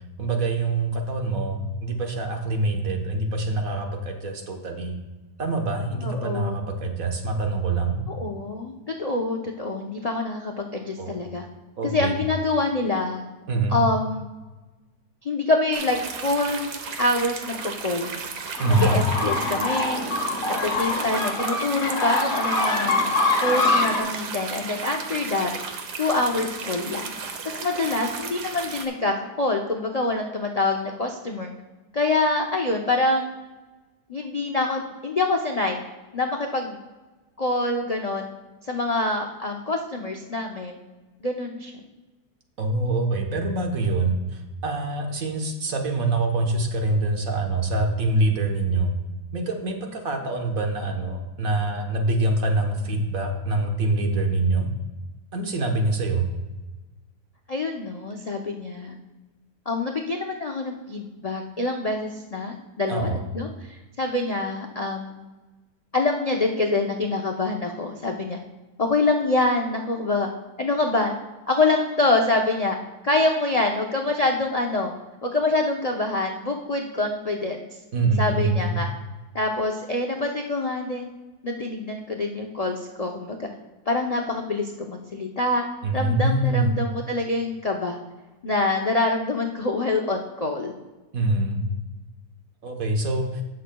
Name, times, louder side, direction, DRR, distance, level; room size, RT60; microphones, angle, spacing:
voice 1, 0.2-5.0 5.4-8.0 11.0-11.2 11.8-12.1 13.5-13.8 18.6-19.0 42.6-48.9 49.3-54.7 55.3-56.3 62.9-63.2 77.9-78.7 85.8-86.8 91.1-91.6 92.6-93.4, right 2 dB, 60° right, 3 dB, 1.5 m, -25 dB
voice 2, 6.0-6.7 8.1-8.7 9.0-11.5 11.8-13.2 13.7-14.2 15.2-16.7 17.0-18.1 18.7-20.0 20.5-23.1 23.4-25.5 26.0-27.1 27.5-31.5 31.9-33.3 34.1-35.8 36.1-36.8 37.4-38.3 38.7-40.8 41.2-41.7 57.5-58.9 59.7-65.2 65.9-68.4 68.8-70.3 70.6-71.1 71.5-72.8 73.0-74.9 75.2-77.6 78.2-78.9 79.3-81.1 81.4-83.5 83.9-85.7 85.9-88.0 88.4-90.7, left 2 dB, 85° left, 2 dB, 0.3 m, -25 dB
sound 1, 15.7-28.9, right 5 dB, 80° right, 1.5 m, -35 dB
sound 2, 18.6-24.0, left 2 dB, 35° left, 1.5 m, -24 dB
18.0 x 6.6 x 2.3 m, 1.2 s
omnidirectional pair, 1.8 m